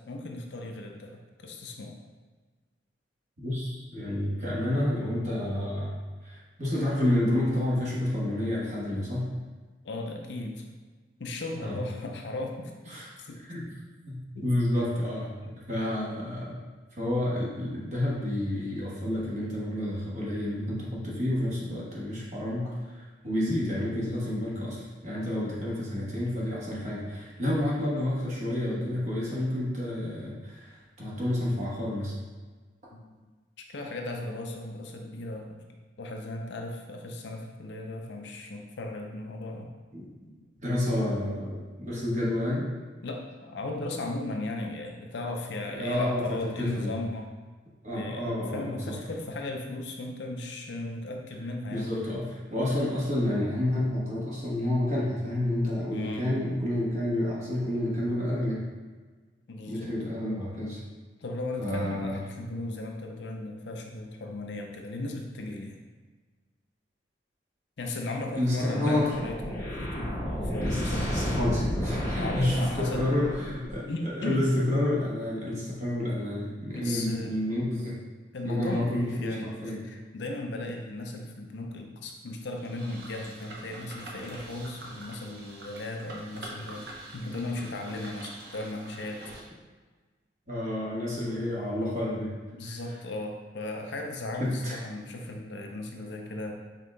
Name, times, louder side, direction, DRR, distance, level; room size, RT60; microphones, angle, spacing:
voice 1, 0.1-2.0 9.8-10.7 11.2-13.6 14.3-14.5 15.4-15.5 32.9-33.0 33.7-35.6 36.0-39.7 43.0-47.3 47.9-51.9 55.9-56.3 59.5-59.9 61.2-65.8 67.8-71.2 72.2-73.3 73.9-74.4 76.7-77.3 78.3-89.2 92.5-96.5, left 2 dB, 70° left, 2 dB, 0.5 m, -36 dB
voice 2, 3.4-6.0 6.2-9.3 11.6-11.8 12.9-13.1 13.5-13.6 14.1-15.3 15.7-16.6 17.0-32.1 39.9-40.0 40.6-42.7 45.8-46.3 46.6-46.9 47.8-49.0 51.7-58.6 59.7-60.8 61.6-62.2 68.3-69.1 70.6-78.0 78.4-79.8 90.5-92.3 92.6-92.7 94.4-94.8, left 1 dB, 40° right, -5 dB, 1.1 m, -29 dB
sound 1, 68.5-73.9, equal, 15° left, 0.8 m, -32 dB
sound 2, 82.6-89.4, right 1 dB, 60° right, 0.8 m, -45 dB
5.2 x 3.6 x 2.2 m, 1.4 s
head